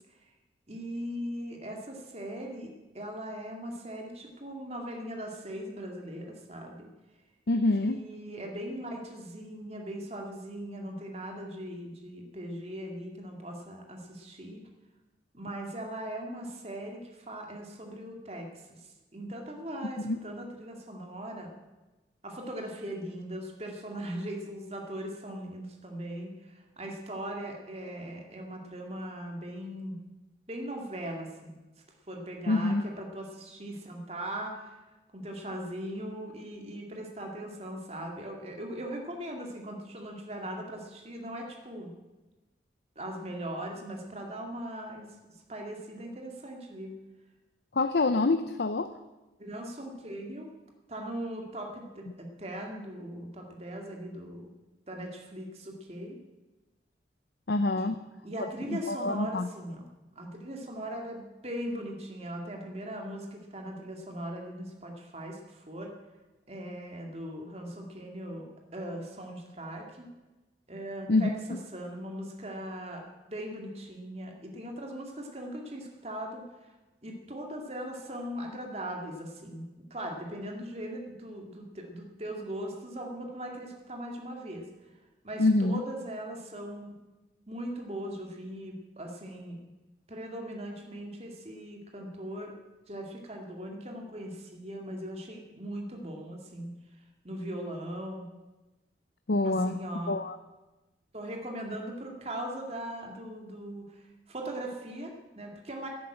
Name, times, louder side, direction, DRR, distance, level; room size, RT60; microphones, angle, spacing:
voice 1, 0.7-6.9 7.8-14.6 15.3-18.5 19.1-21.5 22.2-30.0 30.5-31.5 32.1-34.7 35.1-41.9 43.0-45.1 45.5-46.9 49.4-50.5 50.9-54.5 54.9-56.2 57.7-57.9 58.2-59.8 60.2-65.9 66.5-70.1 70.7-76.4 77.0-84.7 85.2-87.0 87.5-89.6 90.1-92.5 92.9-96.7 97.2-98.3 99.4-100.2 101.1-105.9, right 1 dB, 35° right, 1 dB, 2.3 m, -39 dB
voice 2, 7.5-8.0 20.0-20.2 32.5-32.8 47.7-48.9 57.5-58.0 58.7-59.5 71.1-71.3 85.4-85.8 99.3-99.8 100.1-100.4, left 2 dB, 65° left, 10 dB, 0.6 m, -26 dB
12.0 x 11.0 x 8.9 m, 1.1 s
head